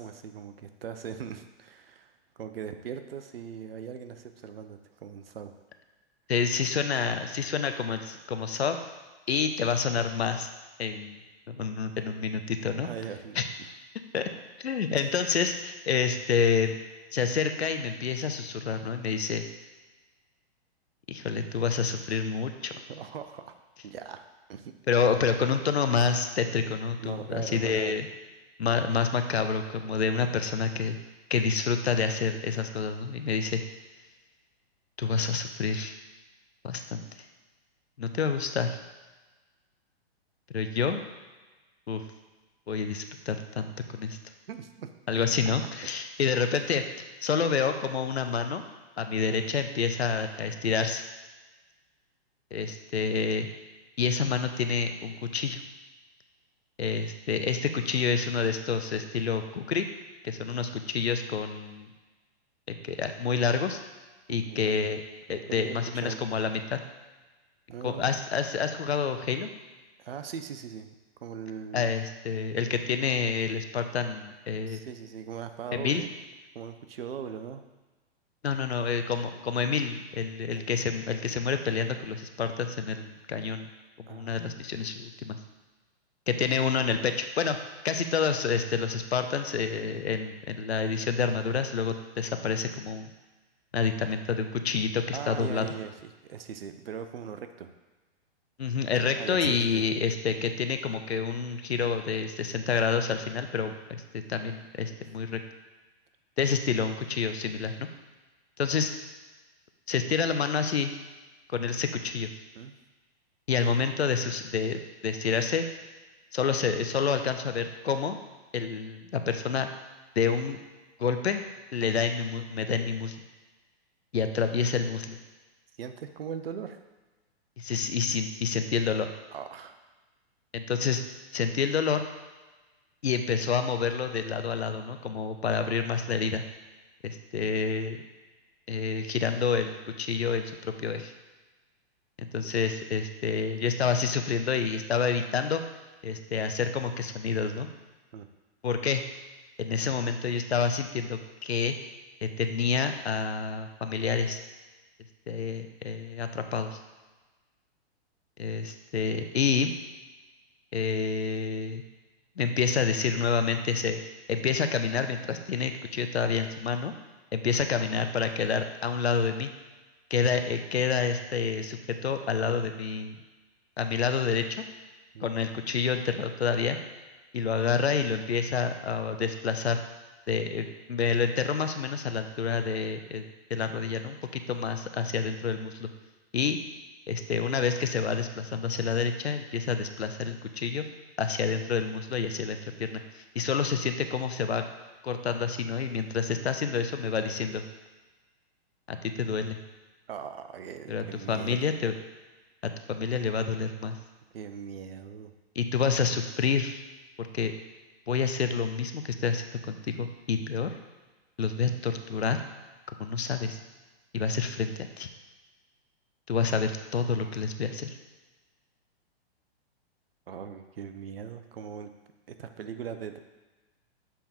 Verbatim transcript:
así como que estás en, como que despiertas y hay alguien así observándote, como un Saw. Eh, sí suena, sí suena como, como Saw y te va a sonar más en un, en un minutito, ¿no? Ah, ya. Entonces, este, se acerca y me empieza a susurrar, ¿no? Y me dice, híjole, tú vas a sufrir mucho. Oh, ya. Pero, pero con un tono más tétrico, ¿no? No, no así no, de no. Más, más macabro, como de una persona que, que disfruta de hacer esas cosas, ¿no? Y me dice, tú vas a sufrir bastante. No te va a gustar. Pero yo, uff, voy a disfrutar tanto con esto. Algo así, ¿no? Y de repente solo veo como una mano a mi derecha empieza a estirarse. Este, y esa mano tiene un cuchillo. Este, este cuchillo es uno de estos estilo kukri, que son unos cuchillos con eh, que, muy largos y que eh, de, más o menos como a la mitad. ¿Has, has, has jugado Halo? Ah, sí, sí, sí, sí. Como el... Ah, este, el que tiene el Spartan eh, sí, sí, sí, como una espada Emil. Doble, como un cuchillo doble, ¿no? No, no, no, eh, como, como Emil, el, el, que se, el que se muere peleando con los Spartans en el cañón, como una de las misiones últimas. Que tiene uno en el pecho. Bueno, casi todos este, los Spartans eh, en, en la edición de armaduras luego desaparece como un aditamento de un cuchillito que ah, está doblado. Yeah, yeah, sí, sí, sí, pero es como uno recto. Uh-huh, es recto y este que tiene como que un giro de sesenta grados al final, pero este también este muy recto. De ese estilo, un cuchillo similar, ¿no? Entonces, se estira la mano así con ese cuchillo. ¿Mm? Y al momento de, sus, de, de estirarse, solo, se, solo alcanzo a ver cómo el, la persona de un golpe le da en mi, me da en mi muslo y atraviesa el muslo. ¿Sientes como el dolor? Y, se, y, y sentí el dolor. Oh. Entonces sentí el dolor y empezó a moverlo de lado a lado, ¿no? Como para abrir más la herida, este, eh, girando el cuchillo en su propio eje. Entonces este, yo estaba así sufriendo y estaba evitando este, hacer como que sonidos, ¿no? Mm. ¿Por qué? En ese momento yo estaba sintiendo que eh, tenía a familiares este, eh, atrapados. Este, y eh, me empieza a decir nuevamente, se empieza a caminar mientras tiene el cuchillo todavía en su mano, empieza a caminar para quedar a un lado de mí, queda, eh, queda este sujeto al lado de mi, a mi lado derecho, con el cuchillo enterrado todavía, y lo agarra y lo empieza a desplazar, de, me lo enterró más o menos a la altura de, de la rodilla, ¿no? Un poquito más hacia adentro del muslo, y Este, una vez que se va desplazando hacia la derecha, empieza a desplazar el cuchillo hacia adentro del muslo y hacia la entrepierna. Y solo se siente cómo se va cortando así, ¿no? Y mientras está haciendo eso me va diciendo, a ti te duele, oh, pero a tu familia te, a tu familia le va a doler más. Qué miedo. Y tú vas a sufrir porque voy a hacer lo mismo que estoy haciendo contigo y peor, los voy a torturar como no sabes y va a ser frente a ti. Tú vas a ver todo lo que les voy a hacer. Oh, qué miedo. Es como estas películas de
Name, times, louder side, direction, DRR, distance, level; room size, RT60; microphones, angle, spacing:
voice 1, 0.0-5.5 12.8-13.4 22.7-23.6 23.8-24.7 27.0-28.1 44.5-45.2 45.8-45.9 64.3-64.8 65.3-66.2 67.7-68.1 70.0-72.0 74.7-76.1 76.5-77.6 80.6-80.7 84.1-84.5 95.1-97.7 99.2-99.9 107.0-107.5 112.5-112.7 125.8-126.8 129.3-129.8 148.1-148.3 175.1-175.4 200.1-201.6 204.3-205.3 220.3-221.9 222.3-223.2, right 8 dB, 65° right, 8 dB, 0.6 m, -40 dB
voice 2, 6.3-8.8 9.3-10.5 10.8-11.2 11.5-12.9 13.4-13.5 14.1-14.3 14.6-16.8 17.1-19.5 21.1-22.7 24.9-28.1 28.6-31.0 31.3-33.6 35.0-36.0 36.6-37.0 38.0-38.8 40.5-41.0 41.9-42.0 42.7-44.2 45.1-46.8 47.2-48.6 49.0-51.0 52.5-53.5 54.0-55.6 56.8-59.9 60.2-61.9 62.7-63.8 64.3-65.0 65.3-66.8 67.8-69.5 71.7-74.8 75.7-76.0 78.4-83.7 84.1-85.4 86.3-87.6 87.8-93.1 93.7-95.7 98.6-104.0 104.3-105.4 106.4-107.9 108.6-108.9 109.9-110.9 111.5-112.3 113.5-115.7 116.3-118.2 118.5-119.7 120.2-120.6 121.0-121.4 121.7-123.2 124.1-125.2 127.6-129.1 130.5-131.0 131.3-132.0 133.0-136.4 137.0-138.0 138.7-141.1 142.2-145.6 146.0-147.7 148.6-149.0 149.6-151.7 152.2-154.4 155.3-156.8 158.4-159.7 160.7-161.8 162.4-164.0 164.3-166.9 167.3-169.5 170.1-173.2 173.8-174.6 175.2-176.8 177.3-179.8 180.3-185.9 186.3-186.6 187.1-190.8 191.2-194.6 195.0-197.6 198.9-199.6 200.9-201.9 202.9-204.0 205.6-206.8 207.2-207.5 208.1-210.7 211.4-212.4 213.0-213.6 214.1-215.1 216.3-217.9, left 6 dB, 75° left, 8 dB, 0.7 m, -28 dB
7.3 x 3.6 x 4.3 m, 1.2 s
figure-of-eight pair, 115°, 32 cm